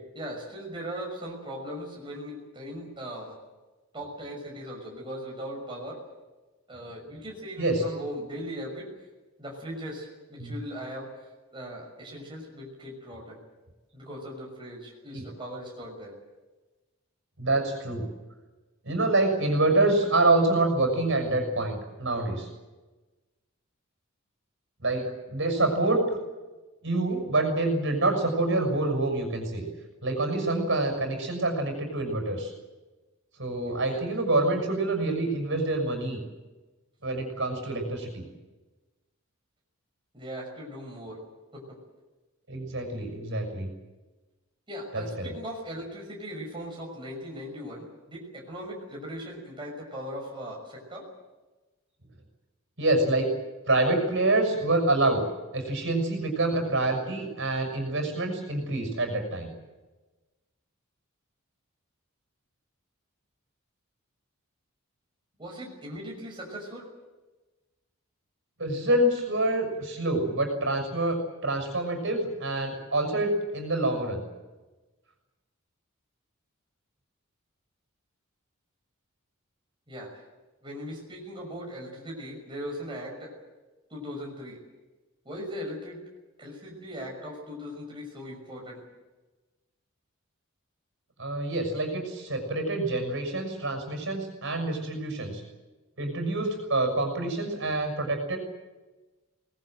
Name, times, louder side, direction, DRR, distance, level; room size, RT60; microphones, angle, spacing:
voice 1, 0.1-3.4 3.9-6.0 6.7-8.9 9.4-11.3 11.5-13.4 13.9-16.1 33.7-34.2 40.1-41.2 41.5-41.8 44.7-51.1 65.4-66.9 79.9-80.2 80.6-83.3 83.9-84.6 85.2-86.0 86.4-88.8, equal, 25° right, -2 dB, 6.1 m, -39 dB
voice 2, 17.4-18.1 18.8-22.5 24.8-26.0 26.8-29.6 30.0-32.5 33.4-36.2 37.0-38.3 42.5-43.7 44.9-45.3 52.8-53.3 53.7-55.2 55.5-59.5 68.6-74.2 91.2-95.4 96.0-98.4, right 2 dB, 60° right, 4 dB, 6.4 m, -26 dB
24.5 x 20.0 x 7.8 m, 1.2 s
head